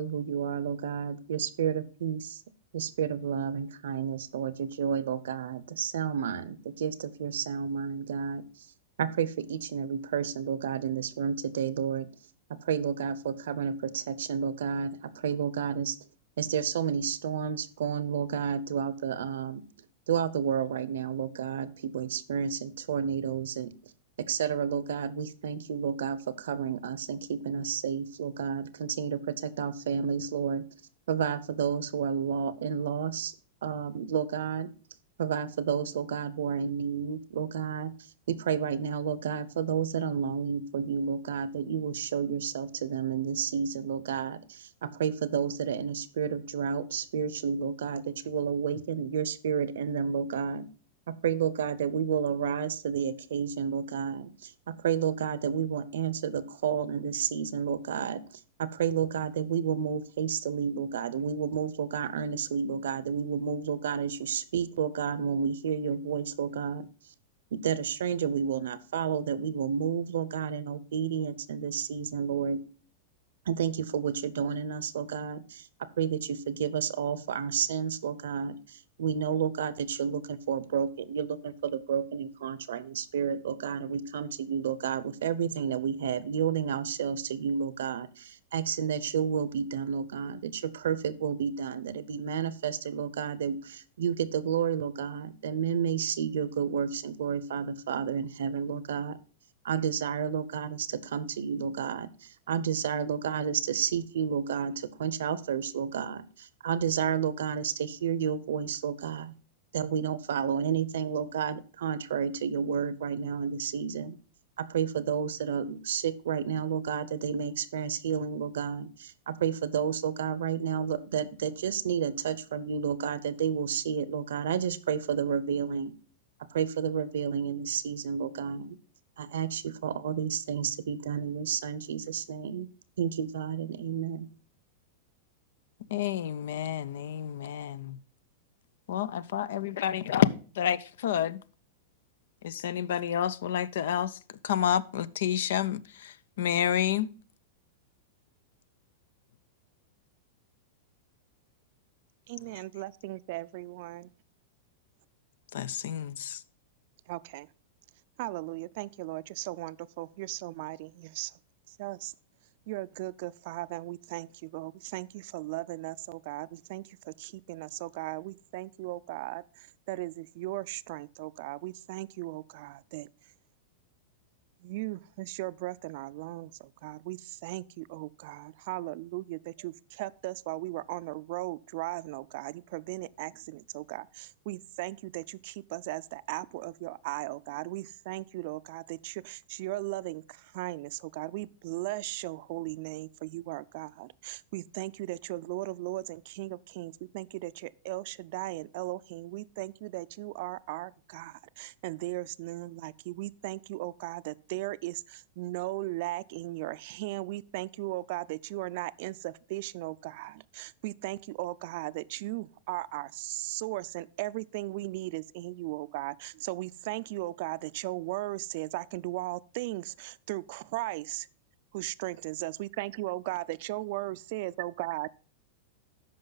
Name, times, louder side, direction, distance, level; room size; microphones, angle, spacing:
voice 1, 0.0-2.4 2.7-8.5 9.0-12.1 12.5-16.0 16.4-19.6 20.1-23.7 24.2-30.7 31.1-33.3 33.6-34.7 35.2-37.9 38.3-50.7 51.1-58.2 58.6-66.9 67.5-72.6 73.5-75.7 76.0-99.2 99.6-102.1 102.5-109.3 109.7-114.2 114.6-125.9 126.5-128.8 129.2-132.7 133.0-134.3, right 7 dB, 85° right, 0.7 m, -31 dB
voice 2, 135.9-138.0 138.9-140.3 140.6-141.4 142.4-144.1 144.4-147.1 155.5-156.4, left 10 dB, 75° left, 0.5 m, -29 dB
voice 3, 152.3-154.1 157.1-157.5 158.2-161.3 161.8-162.1 162.7-173.1 174.6-221.3 221.7-225.2, right 18 dB, 55° right, 0.4 m, -37 dB
13.0 x 5.2 x 4.0 m
supercardioid pair, 140°, 0 cm